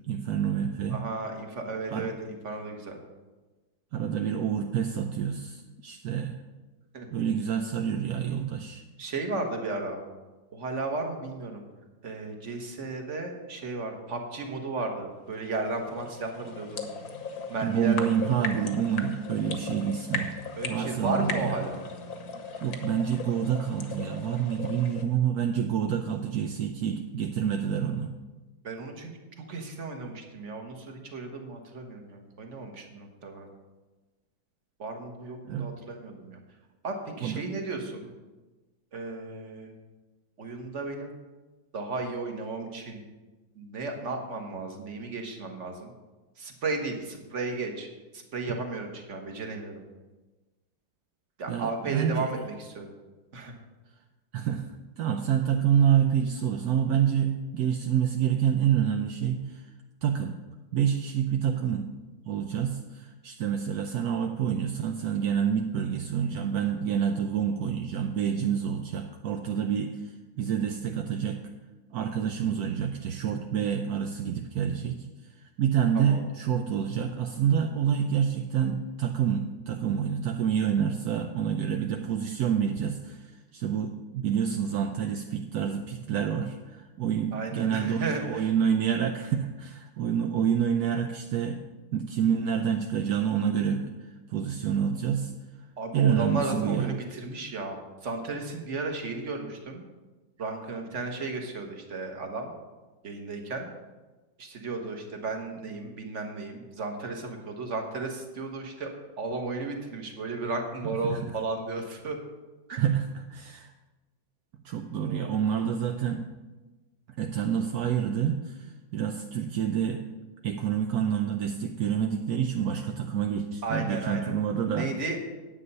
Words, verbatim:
Inferno M P. Aha, infa evet Ar evet, Inferno da güzel. Arada bir overpass atıyoruz. İşte böyle güzel sarıyor ya yoldaş. Şey vardı bir ara. O hala var mı bilmiyorum. Ee, C S'de şey vardı. P U B G modu vardı. Böyle yerden falan silah atıyordu. Mermiler. Bomba imha grubu mu? Öyle bir şeydi ismi. Öyle bir şey var mı o hala? Yok, bence Go'da kaldı ya. Var mıydı bilmiyorum ama bence Go'da kaldı. C S iki'ye getirmediler onu. Ben onu çünkü çok eskiden oynamıştım ya. Ondan sonra hiç oynadığımı hatırlamıyorum ya. Oynamamışım muhtemelen. Var mı yok mu evet. da hatırlamıyordum ya. Abi peki şey ne diyorsun? Ee, oyunda benim daha iyi oynamam için ne, ne yapmam lazım? Neyimi geçirmem lazım? Sprey değil, spreye geç. Sprey yapamıyorum çünkü abi, beceremiyorum. Yani ya, A P ile devam etmek istiyorum. Tamam, sen takımın A W P'cisi olursun ama bence geliştirilmesi gereken en önemli şey takım. beş kişilik bir takım olacağız. İşte mesela sen A W P oynuyorsan sen genel mid bölgesi oynayacaksın. Ben genelde long oynayacağım. B'cimiz olacak. Ortada bir bize destek atacak arkadaşımız oynayacak. İşte short B arası gidip gelecek. Bir tane de short olacak. Aslında olay gerçekten takım takım oyunu. Takım iyi oynarsa ona göre bir de pozisyon vereceğiz. İşte bu biliyorsunuz Antares pik tarzı pikler var. Oyun Aynen. genelde oyun oynayarak oyun oyun oynayarak işte kimin nereden çıkacağını ona göre pozisyon alacağız. Abi en adamlar zaten oyunu bitirmiş ya. Zantares'in bir ara şeyini görmüştüm. Rankına bir tane şey gösteriyordu işte adam yayındayken. İşte diyordu işte ben neyim bilmem neyim. Zantares'e bakıyordu. Zantares diyordu işte adam oyunu bitirmiş. Böyle bir rank mı var oğlum falan diyordu. Çok doğru ya. Onlar da zaten Eternal Fire'dı. Biraz Türkiye'de ekonomik anlamda destek göremedikleri için başka takıma geçtiler. Aynen, Geçen aynen. turnuvada da Neydi?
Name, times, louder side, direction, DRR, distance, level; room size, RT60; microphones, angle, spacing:
voice 1, 0.1-1.0 1.9-2.1 3.9-6.4 7.1-8.8 17.6-20.3 20.6-21.6 22.6-28.1 35.5-35.7 37.2-37.4 51.5-52.3 54.3-54.7 55.0-59.7 60.0-60.4 60.7-61.9 62.3-71.4 71.9-75.1 75.6-91.6 91.9-95.3 95.9-96.9 111.0-111.3 112.8-113.7 114.6-116.2 117.2-120.0 120.4-124.9, right 8 dB, 65° right, 4 dB, 1.0 m, -28 dB
voice 2, 0.9-3.0 6.9-7.1 9.0-10.0 10.5-11.7 12.0-16.9 17.5-17.9 18.2-18.5 20.6-21.8 28.6-33.5 34.8-36.4 36.8-38.1 38.9-39.7 40.4-41.1 41.7-43.0 43.5-45.9 46.4-47.9 48.1-49.8 51.4-52.9 53.3-53.5 69.7-69.8 75.9-76.2 87.3-88.5 95.8-97.8 98.0-99.8 100.4-102.5 103.0-103.7 104.4-108.9 109.2-112.2 112.7-112.8 115.0-115.4 123.6-124.3 124.7-125.3, right 3 dB, 40° right, 3 dB, 1.5 m, -34 dB
sound 1, 15.2-25.0, left 5 dB, 55° left, 1.4 m, -38 dB
10.0 x 8.2 x 5.4 m, 1.2 s
omnidirectional pair, 2.1 m